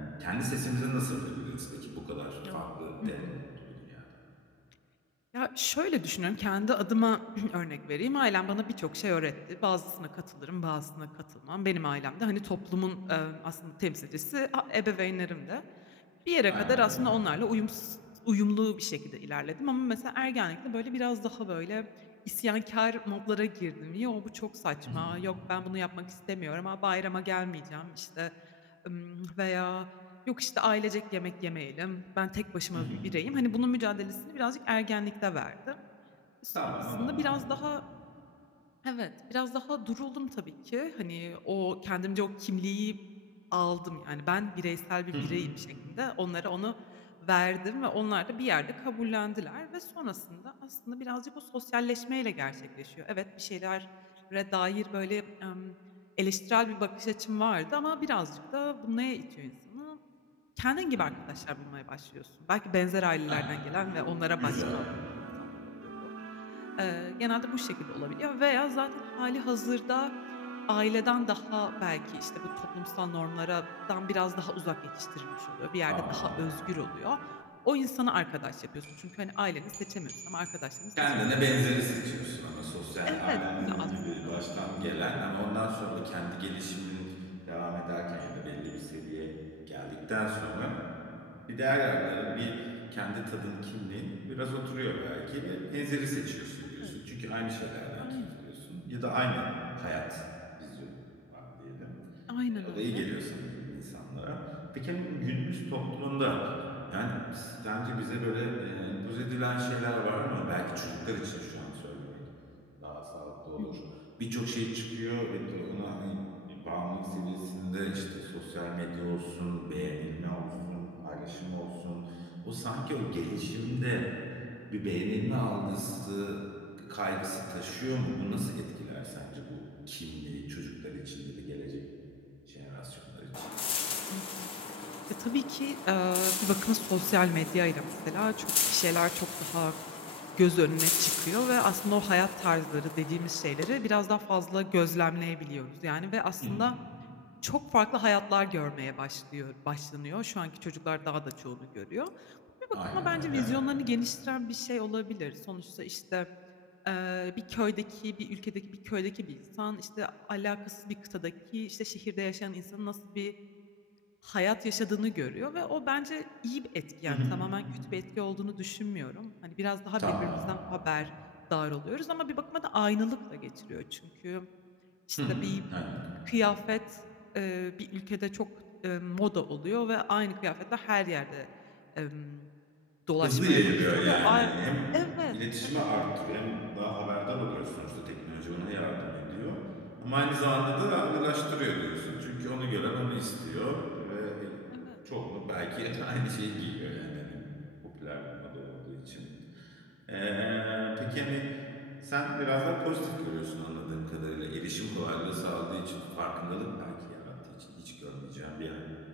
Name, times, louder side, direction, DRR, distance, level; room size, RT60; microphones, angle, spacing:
voice 1, 0.0-4.1 16.5-17.1 24.9-25.1 32.7-33.0 36.5-37.6 45.1-45.3 60.9-61.0 63.3-63.4 64.4-64.8 75.9-76.4 81.0-87.1 87.5-89.3 89.7-90.8 91.5-92.6 92.9-99.5 99.8-100.2 100.6-101.0 101.3-102.0 102.5-112.2 112.8-113.8 114.2-116.2 116.5-124.1 124.7-126.4 126.9-129.6 129.9-131.8 132.5-133.5 146.4-146.6 152.7-153.5 167.1-167.3 170.0-170.5 175.1-175.4 175.7-176.0 183.2-184.8 185.3-189.6 190.0-194.6 195.1-197.4 198.0-199.3 199.6-199.8 200.1-201.5 202.0-208.8, right 1 dB, 55° right, -1 dB, 2.0 m, -34 dB
voice 2, 2.4-3.4 5.3-10.1 10.3-11.1 11.4-15.6 16.3-18.0 18.2-21.9 22.3-28.3 28.8-29.9 30.3-35.8 36.4-36.7 37.0-37.8 38.8-43.0 43.5-45.5 45.9-46.7 47.2-53.9 54.3-55.8 56.2-60.0 60.6-64.9 65.4-65.5 65.8-66.1 66.8-68.9 69.2-70.1 70.7-72.3 72.7-77.2 77.6-78.8 79.2-80.9 81.3-81.4 83.1-83.4 83.8-84.4 96.8-97.0 98.0-98.4 102.3-103.0 113.6-114.0 120.5-120.6 134.1-134.5 135.2-139.8 140.4-146.7 147.4-152.1 152.9-156.3 156.8-163.3 164.2-171.1 171.5-174.5 175.1-175.6 176.3-176.8 177.3-178.5 178.8-181.5 182.0-182.5 183.1-183.6 184.0-184.5 184.9-185.3 185.7-185.9 194.7-195.0 201.1-201.3, left 7 dB, 55° left, 17 dB, 0.3 m, -32 dB
sound 1, 63.8-77.4, right 4 dB, 85° right, 0.6 m, -42 dB
sound 2, 78.8-89.5, right 4 dB, 35° right, 1.5 m, -53 dB
sound 3, 133.3-143.7, left 6 dB, 30° left, 1.0 m, -36 dB
18.5 x 7.1 x 8.0 m, 2.8 s
head